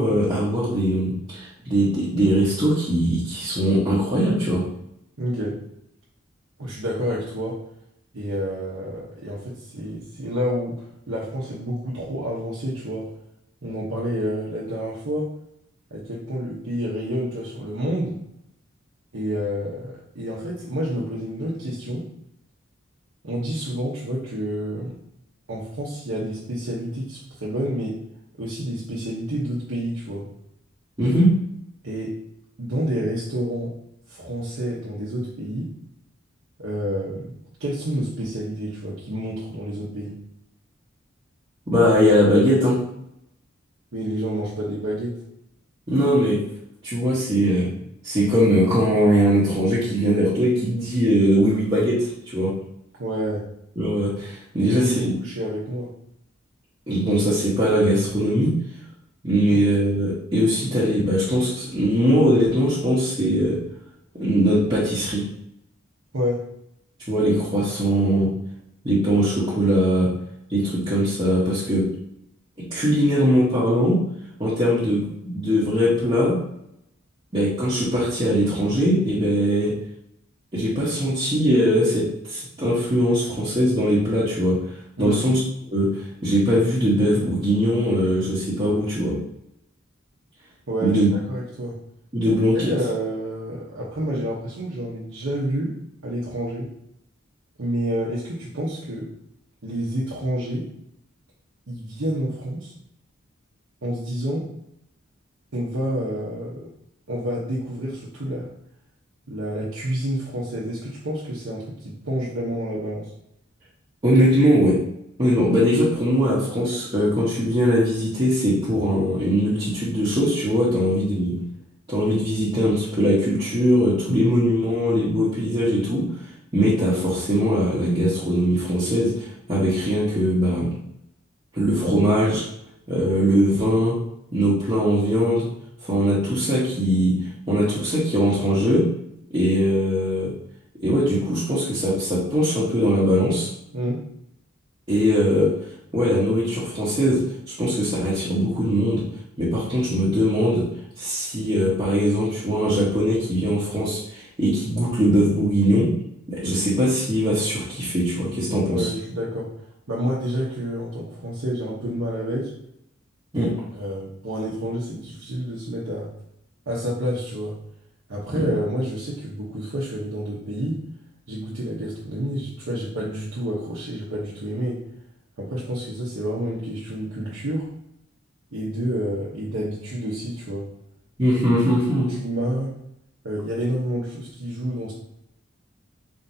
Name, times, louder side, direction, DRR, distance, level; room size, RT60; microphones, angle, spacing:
voice 1, 0.0-4.6 31.0-31.3 41.7-42.8 45.9-46.4 46.8-47.7 48.0-52.5 53.8-55.1 56.9-58.6 59.2-63.6 64.1-65.2 67.1-68.3 68.8-70.1 70.5-71.9 72.6-74.0 74.4-76.4 77.3-79.7 80.5-84.6 85.0-85.4 85.7-89.2 90.8-91.1 92.1-92.7 114.0-114.8 115.2-121.4 121.9-126.1 126.5-130.7 131.5-132.4 132.9-134.0 134.3-135.5 135.8-138.9 139.3-140.3 140.8-143.5 144.9-145.5 145.9-147.2 147.6-149.0 149.4-150.7 151.0-155.9 156.3-158.9 163.3-163.5 168.3-168.5 181.2-182.1, equal, 25° right, -9 dB, 1.1 m, -21 dB
voice 2, 5.2-5.6 6.6-7.6 8.1-13.1 13.6-15.3 15.9-18.2 19.1-22.1 23.2-25.0 25.5-28.0 28.4-30.3 31.8-32.2 32.6-33.7 34.1-35.7 36.6-40.2 43.9-45.2 53.0-53.5 54.6-55.9 59.5-59.6 66.1-66.5 85.0-85.2 90.7-91.8 92.3-96.7 97.6-99.1 99.6-100.7 101.7-102.7 103.8-104.5 105.5-106.7 107.1-108.5 109.3-113.1 120.7-120.9 143.7-144.0 158.7-159.5 159.9-162.5 163.7-166.1 166.7-167.6 168.1-170.8 171.3-174.8 175.4-177.7 178.5-180.7 181.5-181.6 182.1-182.7 183.2-184.9, equal, 85° right, -6 dB, 1.0 m, -29 dB
4.7 x 3.9 x 2.8 m, 0.78 s
head